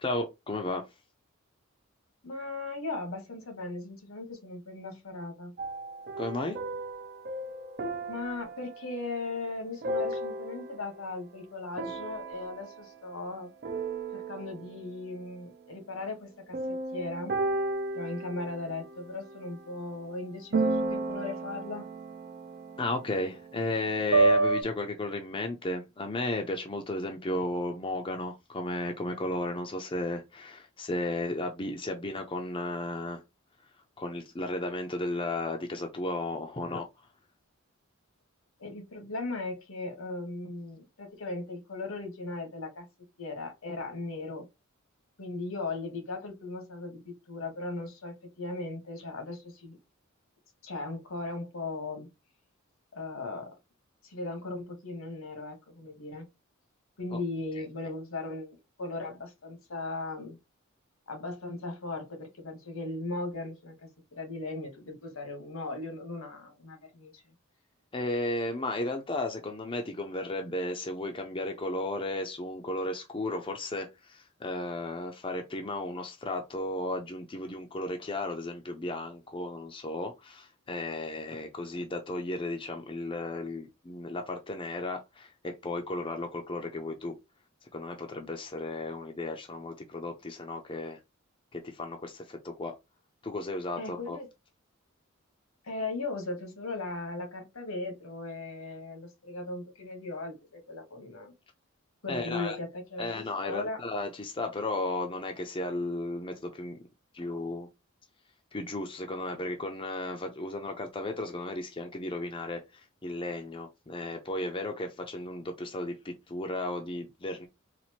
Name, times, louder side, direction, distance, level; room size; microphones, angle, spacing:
voice 1, 0.0-0.9 6.2-6.6 22.8-33.2 34.0-37.1 57.6-57.7 67.9-87.1 87.7-91.0 91.5-92.7 93.2-94.2 102.1-102.6 103.0-106.8 107.1-107.7 108.5-117.5, left 2 dB, 25° left, 0.5 m, -34 dB
voice 2, 2.2-5.5 8.1-13.5 14.1-17.3 17.9-21.9 38.6-42.9 43.2-44.4 45.2-49.8 50.6-52.1 52.9-53.5 54.0-56.3 57.0-60.4 61.1-67.2 93.8-94.3 95.6-101.3 102.0-103.8, left 2 dB, 80° left, 1.4 m, -38 dB
sound 1, 5.6-11.0 11.8-13.4 13.6-14.9 16.5-19.6 20.5-24.6, right 3 dB, 50° right, 0.6 m, -32 dB
4.2 x 2.5 x 2.9 m
head